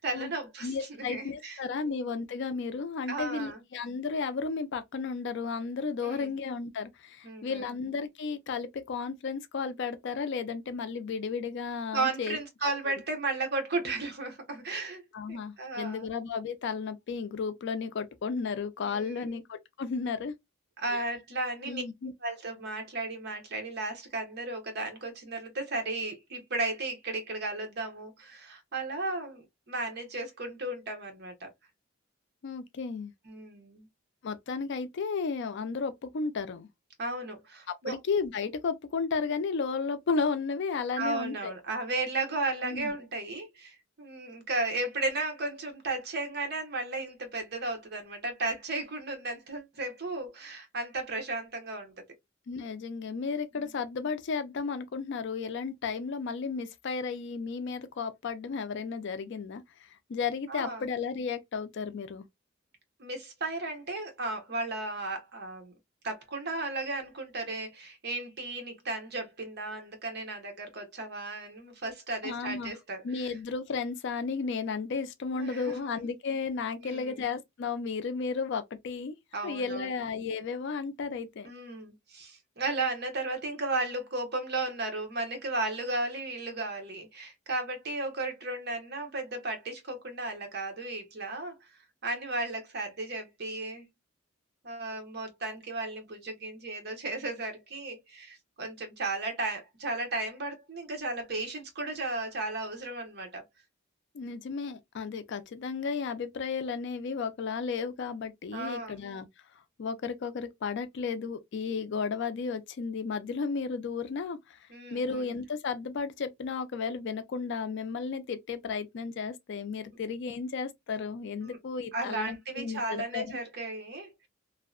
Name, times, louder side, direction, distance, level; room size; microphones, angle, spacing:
voice 1, 0.0-2.1 3.1-3.6 6.0-6.3 7.2-7.7 11.9-15.0 15.3-16.1 18.8-19.3 20.8-21.8 22.2-31.5 33.2-33.9 37.0-37.9 41.0-51.9 53.6-53.7 60.5-60.9 63.0-65.7 66.0-73.3 75.3-75.9 76.8-77.2 79.3-79.9 81.4-93.9 94.6-103.4 108.5-109.1 114.7-115.2 121.4-121.6 121.9-124.3, right 2 dB, 55° right, 0.9 m, -35 dB
voice 2, 0.6-12.7 15.1-20.3 20.9-21.0 21.7-22.1 32.4-33.1 34.2-36.7 37.9-41.5 42.6-42.9 52.5-59.6 60.1-62.2 72.2-72.7 73.0-79.1 79.4-81.5 104.1-109.3 109.8-114.6 114.9-123.4, left 5 dB, 60° left, 0.4 m, -33 dB
2.6 x 2.1 x 2.3 m
head